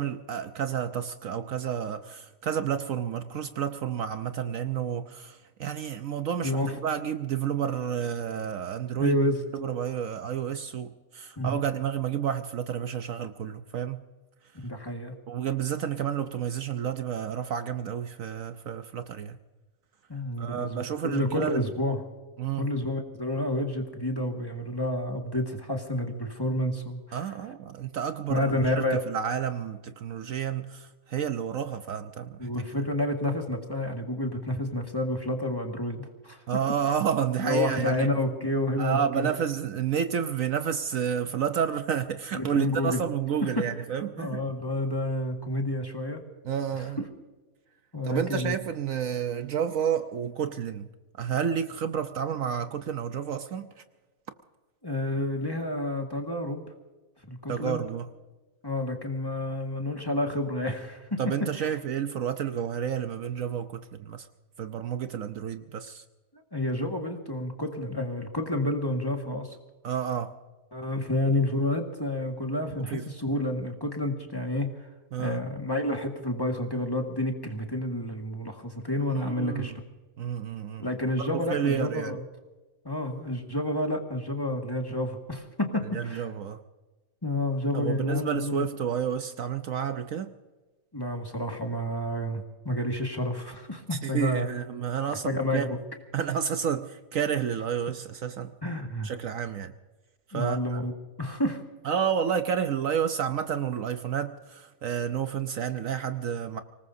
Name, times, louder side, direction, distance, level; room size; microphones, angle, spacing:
voice 1, 0.0-9.2 9.5-14.0 15.3-19.4 20.4-21.7 22.4-22.7 27.1-32.5 36.5-38.1 38.8-44.4 46.4-47.1 48.0-50.9 51.2-53.7 57.5-58.1 61.2-64.3 64.6-66.0 69.8-70.3 72.9-73.1 75.1-75.4 79.1-79.8 80.2-80.9 81.2-82.1 85.9-86.6 87.7-90.3 93.9-95.8 96.1-98.5 99.0-99.7 100.3-100.8 101.8-106.6, right 8 dB, 65° right, 1.1 m, -30 dB
voice 2, 6.4-6.8 9.0-9.4 11.4-11.6 14.6-15.1 20.1-22.1 22.6-27.0 28.3-29.0 32.4-36.4 37.4-39.3 42.3-43.0 44.2-46.2 46.8-46.9 47.9-48.5 54.8-56.6 57.3-57.8 58.6-61.2 61.6-61.8 66.5-69.6 70.7-74.9 75.2-79.7 80.8-82.2 82.8-86.3 87.2-88.7 90.9-94.5 95.1-95.8 98.6-99.1 100.3-100.9 101.2-101.6, left 1 dB, 15° left, 1.8 m, -29 dB
25.5 x 19.5 x 2.7 m
omnidirectional pair, 1.6 m